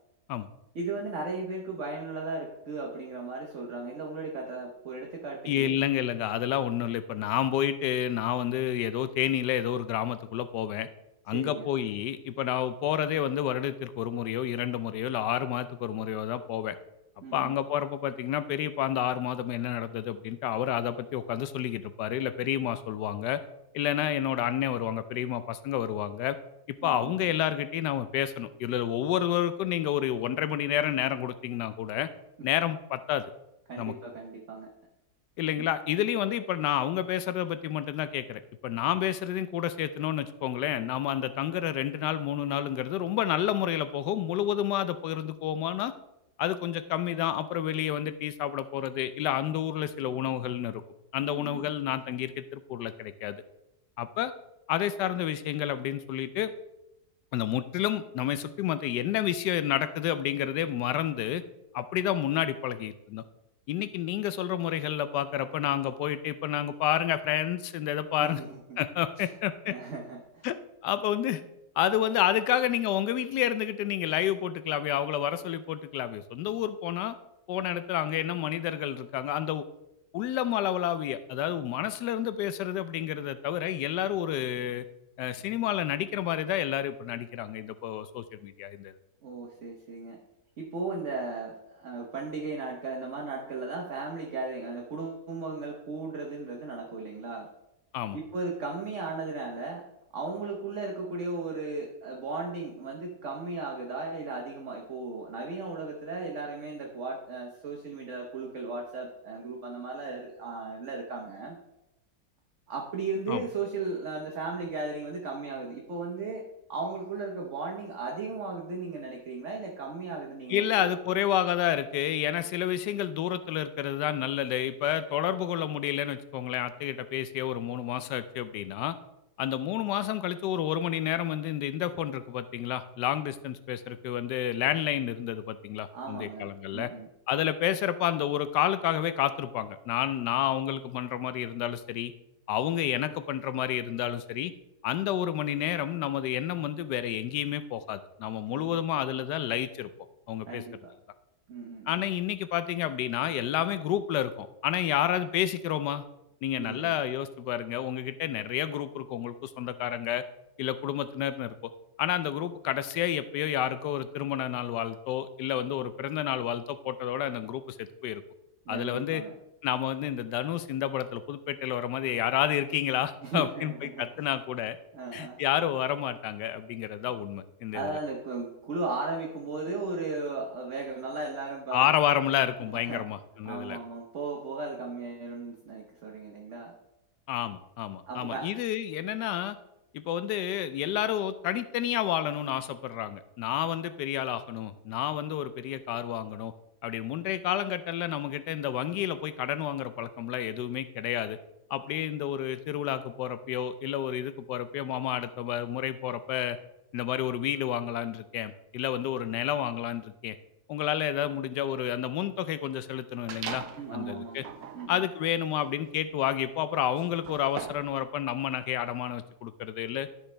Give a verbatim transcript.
ஆமா. இது வந்து நெறைய பேருக்கு பயனுள்ளதா இருக்கு அப்படிங்கிற மாரி சொல்றாங்க. இல்ல உங்களுடைய கருத்து ஒரு எடுத்துக்காட்டு இல்லங்க, இல்லங்க. அதெல்லாம் ஒண்ணும் இல்ல. இப்ப நான் போயிட்டு நான் வந்து ஏதோ தேனியில ஏதோ ஒரு கிராமத்துக்குள்ள போவேன். அங்க சரிங்க. போயி இப்ப நான் போறதே வந்து வருடத்திற்கு ஒரு முறையோ, இரண்டு முறையோ, இல்ல ஆறு மாதத்துக்கு ஒரு முறையோ தான் போவேன். அப்ப ம். அங்க போறப்ப பார்த்தீங்கன்னா, பெரியப்பா அந்த ஆறு மாதம் என்ன நடந்தது அப்டின்ட்டு அவரு அத பத்தி உட்காந்து சொல்லிக்கிட்டு இருப்பாரு. இல்ல பெரியம்மா சொல்லுவாங்க. இல்லன்னா என்னோட அண்ணன் வருவாங்க. பெரியம்மா பசங்க வருவாங்க. இப்ப ம். அவங்க எல்லார்கிட்டயும் நாம பேசணும். இதுல ஒவ்வொருவருக்கும் நீங்க ஒரு ஒன்றரை மணி நேரம், நேரம் குடுத்தீங்கன்னா கூட, நேரம் பத்தாது நமக்கு. கண்டிப்பா, கண்டிப்பாங்க. இல்லைங்களா? இதுலயும் வந்து இப்ப நான் அவங்க பேசுறத பத்தி மட்டும் தான் கேட்கிறேன். இப்ப நான் பேசுறதையும் கூட சேர்த்துனோம்னு வச்சுக்கோங்களேன், நாம அந்த தங்குற ரெண்டு நாள், மூணு நாளுங்கிறது ரொம்ப நல்ல முறையில போகும். முழுவதுமா அத பகிர்ந்துக்குவோமானா, அது கொஞ்சம் கம்மி தான். அப்புறம் வெளிய வந்து டீ சாப்பிட போறது, இல்ல அந்த ஊர்ல சில உணவுகள்னு இருக்கும். அந்த ம். உணவுகள் நான் தங்கியிருக்க திருப்பூர்ல கிடைக்காது. அப்ப அதை சார்ந்த விஷயங்கள் அப்படின்னு சொல்லிட்டு அந்த முற்றிலும் நம்மை சுற்றி மத்த என்ன விஷயம் நடக்குது அப்படிங்கிறதே மறந்து, அப்படிதான் முன்னாடி பழகிட்டு இருந்தோம். இன்னைக்கு நீங்க சொல்ற முறைகள்ல பார்க்கிறப்ப, நான் அங்க போயிட்டு, இப்ப நாங்க பாருங்க ஃபிரெண்ட்ஸ் இந்த இத பாருங்க. அப்ப வந்து அது வந்து அதுக்காக நீங்க உங்க வீட்லயே இருந்துகிட்டு நீங்க லைவ் போட்டுக்கலாமே, அவங்கள வர சொல்லி போட்டுக்கலாமே. சொந்த ஊர் போனா, போன இடத்துல அங்க என்ன மனிதர்கள் இருக்காங்க. அந்த உள்ளம் அளவளாவிய, அதாவது மனசுல இருந்து பேசுறது அப்படிங்கிறத தவிர, எல்லாரும் ஒரு அ சினிமால நடிக்கிற மாரி தான் எல்லாரும் இப்ப நடிக்கிறாங்க. இந்த இப்போ சோசியல் மீடியா இந்த இது. ஓ! சரி, சரிங்க. இப்போ இந்த அ பண்டிகை நாட்கள், இந்த மாரி நாட்கள்ல தான் ஃபேமிலி கேதரிங் அந்த குடும்பங்கள் கூடுறதுன்றது நடக்கும் இல்லைங்களா? ஆமா. இப்போ இது கம்மி ஆனதுனால, அவங்களுக்குள்ள இருக்கக்கூடிய ஒரு அ பாண்டிங் வந்து கம்மி ஆகுதா? இல்ல அதிகமா இப்போ நவீன உலகத்துல எல்லாருமே இந்த வாட் அ சோசியல் மீடியா குழுக்கள், WhatsApp அ குரூப் அந்த மாரிலாம் இரு அ இதுல இருக்காங்க. அப்படி இருந்து ஆமா. சோசியல் அந்த ஃபேமிலி கேதரிங் வந்து கம்மியாகுது. இப்போ வந்து அவங்களுக்குள்ள இருக்க பாண்டிங் அதிகமாகுதுன்னு நீங்க நினைக்கிறீங்களா? இல்ல கம்மியாகுதுன்னு நீங்க இல்ல அது நினைக்கிறீங்களா? குறைவாக தான் இருக்கு. ஏன்னா சில விஷயங்கள் தூரத்தில இருக்கிறது தான் நல்லது. இப்ப தொடர்பு கொள்ள முடியலன்னு வச்சுக்கோங்களேன், அத்தைகிட்ட பேசியே ஒரு மூணு மாசம் ஆச்சு அப்படின்னா, அந்த மூணு மாசம் கழிச்சு ஒரு 1 மணி நேரம் வந்து இந்த இந்த ஃபோன் இருக்கு பார்த்தீங்களா? லாங் டிஸ்டன்ஸ் பேசுறதுக்கு வந்து லேண்ட்லைன் இருந்தது பார்த்தீங்களா? முந்தைய ஆமாங்க. காலங்கள்ல. ம், ம். அதில பேசுறப்ப அந்த ஒரு காலுக்காகவே காத்திருப்பாங்க. நான் நான் அவங்களுக்கு பண்ற மாரி இருந்தாலும் சரி, அவங்க எனக்கு பண்ற மாரி இருந்தாலும் சரி, அந்த ஒரு மணி நேரம் நமது எண்ணம் வந்து வேற எங்கேயுமே போகாது. நம்ம முழுவதுமா அதில தான் லயிச்சிருப்போம். அவங்க கண்டிப்பா. பேசுறதுல தான். ம், ம், ம். ஆனா, இன்னைக்கு பார்த்தீங்க அப்படின்னா, எல்லாமே குரூப்ல இருக்கோம். ஆனா, யாராவது பேசிக்கிறோமா? நீங்க நல்லா ம். யோசிச்சு பாருங்க. உங்ககிட்ட நெறைய குரூப் இருக்கும். உங்களுக்கு சொந்தக்காரங்க, இல்ல குடும்பத்தினர்னு இருக்கும். ஆனா, அந்த குரூப் கடைசியா எப்பயோ யாருக்கோ ஒரு திருமண நாள் வாழ்த்தோ, இல்ல வந்து ஒரு பிறந்த நாள் வாழ்த்தோ போட்டதோட அந்த குரூப் செத்து போயிருக்கும். அதுல வந்து கண்டிப்பாங்க. நாம வந்து இந்த தனுஷ் இந்த படத்துல புதுப்பேட்டையில வர மாரி "யாராவது இருக்கீங்களா?" அப்படின்னு போய் கத்துனா கூட அ, அ. யாரும் வரமாட்டாங்க அப்படிங்கிறது தான் உண்மை இந்த இதுல. அதாவது கு குழு ஆரம்பிக்கும்போது ஒரு வேக நல்லா எல்லாரும் ப ஆரவாரம்லாம் இருக்கும் பயங்கரமா இந்த இதுல. ஆமாமா. போக, போக அது கம்மியாயிரும்னு நெனைக்க சொல்றீங்க இல்லைங்களா? ஆமா, ஆமா, அப்ப ஆமா. க இது என்னன்னா, இப்ப வந்து எல்லாரும் தனித்தனியா வாழணும்னு ஆசைப்படுறாங்க. நான் வந்து பெரிய ஆள் ஆகணும். நான் வந்து ஒரு பெரிய கார் வாங்கணும். அப்படின்னு முந்தைய காலங்கட்டத்தில நம்மகிட்ட இந்த வங்கியில போய் கடன் வாங்குற பழக்கம்லாம் எதுவுமே கிடையாது. அப்படியே இந்த ஒரு திருவிழாக்கு போறப்பயோ, இல்ல ஒரு இதுக்கு போறப்பயோ, மாமா அடுத்த வ முறை போறப்ப இந்த மாரி ஒரு வீடு வாங்கலான்னு இருக்கேன். இல்ல வந்து ஒரு நிலம் வாங்கலான்னு இருக்கேன். உங்களால ஏதாவது முடிஞ்சா ஒரு அந்த முன்தொகை கொஞ்சம் செலுத்தணும் இல்லைங்களா? ம். அந்த ஆமாமா. இதுக்கு. ம். அதுக்கு வேணுமா அப்படின்னு கேட்டு வாங்கிப்போம். அப்புறம் அவங்களுக்கு ஒரு அவசரம்ன்னு வரப்ப நம்ம நகைய அடமானம் வச்சு குடுக்கறது இல்ல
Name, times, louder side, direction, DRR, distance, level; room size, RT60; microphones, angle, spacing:
voice 1, 0.7-5.7 11.3-11.7 17.2-17.5 26.8-27.1 32.4-32.5 33.7-34.7 35.6-35.7 51.2-51.7 68.2-68.8 69.2-69.3 69.7-70.5 89.2-90.2 90.6-97.5 98.1-99.9 100.1-111.6 112.7-116.4 116.7-120.9 135.9-137.1 148.5-148.8 150.5-150.9 151.5-152.0 156.6-156.9 168.6-169.3 173.2-174.1 174.9-175.4 177.7-181.9 182.7-183.0 183.4-186.7 188.1-188.5 213.8-215.0, right 3 dB, 50° right, 0 dB, 1.2 m, -36 dB
voice 2, 5.5-10.9 11.3-16.8 17.3-23.4 23.7-26.4 26.7-32.1 32.4-33.2 33.8-33.9 35.4-45.9 46.4-50.8 51.1-53.4 54.0-54.3 54.7-56.5 57.3-61.4 61.7-63.2 63.7-68.4 68.8-69.7 70.4-70.6 70.8-71.4 71.8-77.2 77.5-79.7 80.1-84.9 85.2-88.9 97.9-98.2 113.3-113.4 120.5-128.9 129.4-136.9 137.3-142.1 142.5-144.5 144.8-149.9 150.3-150.6 151.9-156.0 156.4-160.2 160.6-161.5 162.0-168.2 168.7-169.2 169.6-174.8 175.1-177.9 181.7-183.8 187.3-189.6 189.9-196.5 196.8-201.4 201.7-206.6 206.9-210.4 210.7-213.7 213.9-214.4 214.9-220.1, left 11 dB, 80° left, 13 dB, 1.2 m, -30 dB
sound 1, 213.3-213.9 214.4-218.0, right 8 dB, 65° right, 0.9 m, -41 dB
13.5 x 5.1 x 3.2 m, 0.90 s
omnidirectional pair, 1.8 m